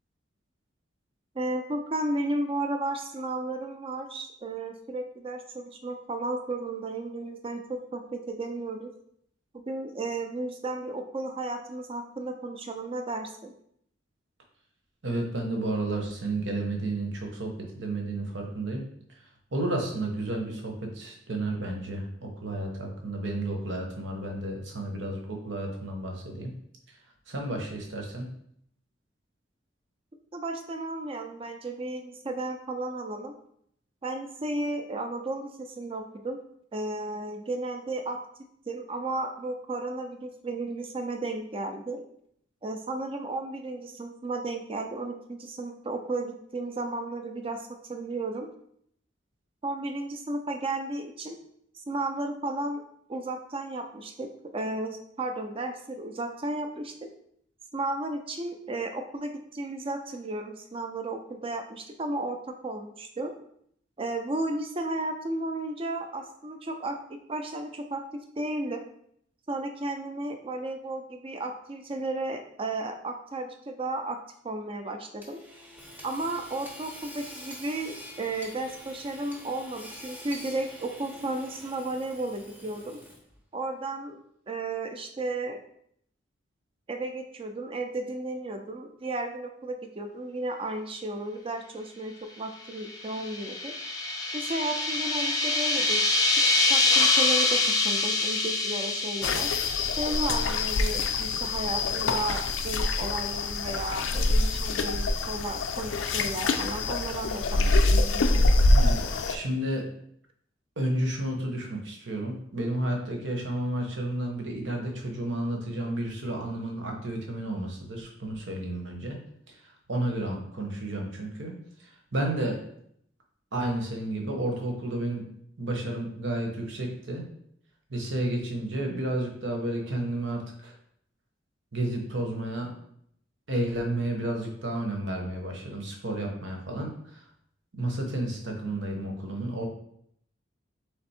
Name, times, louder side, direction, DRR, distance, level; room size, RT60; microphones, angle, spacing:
voice 1, 1.3-8.9 9.7-13.5 30.3-33.3 34.0-36.4 36.7-38.2 38.7-42.0 42.6-48.5 49.6-51.4 51.7-52.8 53.1-54.3 54.5-57.1 57.7-63.3 64.0-68.0 68.4-68.8 69.5-74.2 74.4-75.4 76.0-83.0 83.5-84.2 84.5-85.6 86.9-93.7 94.3-96.1 96.7-99.5 100.0-108.4, right 2 dB, 30° right, 5 dB, 0.5 m, -34 dB
voice 2, 15.0-19.2 19.5-26.5 27.3-28.3 108.7-109.9 110.8-119.2 119.5-121.5 121.8-122.6 123.5-125.3 125.6-127.2 127.9-130.7 131.7-132.7 133.5-137.2 137.7-139.7, right 1 dB, 75° right, 1 dB, 1.0 m, -32 dB
Hammer / Sawing, 75.2-83.4, equal, 10° right, 0.8 m, -46 dB
sound 1, 92.8-101.2, left 3 dB, 20° left, 0.5 m, -26 dB
canoe in flooded forest, 99.2-109.4, left 2 dB, 85° left, 0.4 m, -25 dB
3.6 x 3.4 x 4.3 m, 0.69 s
head